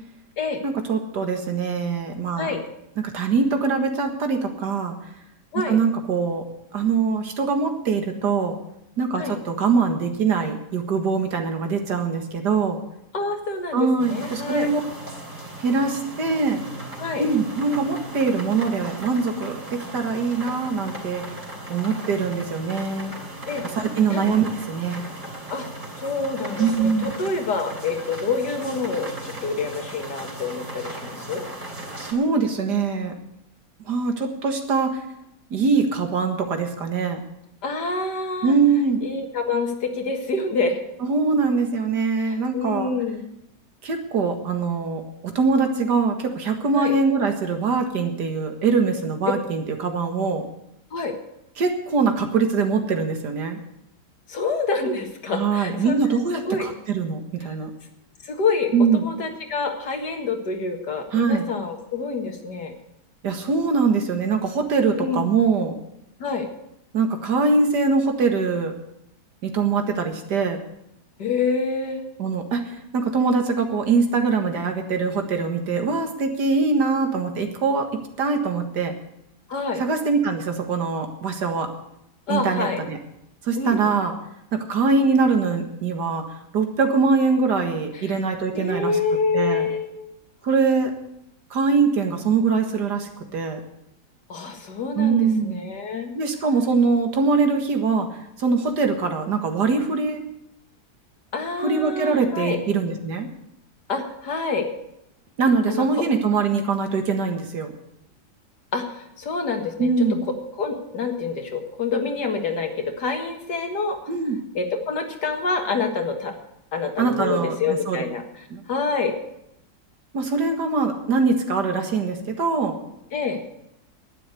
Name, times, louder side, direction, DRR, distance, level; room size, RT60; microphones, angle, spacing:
voice 1, 0.6-2.5 3.0-5.0 5.7-6.5 6.7-8.5 9.0-12.8 13.7-14.8 15.6-16.6 17.2-21.2 21.7-23.1 23.7-25.0 26.6-27.1 32.0-33.1 33.9-35.0 35.5-37.2 38.4-39.0 41.0-42.9 43.8-50.5 51.6-53.6 55.3-57.7 58.7-59.0 61.1-61.5 63.2-65.8 66.9-68.7 69.4-70.6 72.2-72.6 72.9-77.9 78.2-78.9 79.8-81.7 82.3-83.0 83.5-84.1 84.5-86.2 86.5-89.0 89.3-89.7 90.4-90.9 91.5-93.6 95.0-95.6 96.2-98.1 98.4-100.2 101.6-103.3 105.4-107.7 109.8-110.2 114.1-114.4 117.0-118.0 118.5-118.6 120.1-122.8, right 4 dB, 85° right, 5 dB, 2.2 m, -23 dB
voice 2, 13.1-14.7 17.0-17.3 23.5-23.6 24.1-24.2 25.5-25.6 26.0-31.4 37.6-38.5 39.0-40.8 42.2-43.3 46.7-46.9 50.9-51.1 54.3-56.0 56.5-56.7 58.3-62.7 65.0-65.2 66.2-66.5 71.2-72.0 79.5-79.8 82.3-82.8 83.6-83.9 87.9-88.1 88.5-90.1 94.3-96.1 101.3-102.6 103.9-104.7 105.7-105.8 106.5-106.6 108.7-109.9 110.6-114.0 114.6-116.3 116.7-118.2 118.7-119.1 123.1-123.4, left 4 dB, 85° left, 4 dB, 2.4 m, -27 dB
Gentle Rain, 14.0-32.1, right 1 dB, 30° right, 3.2 m, -37 dB
11.5 x 10.0 x 8.1 m, 0.81 s
omnidirectional pair, 1.8 m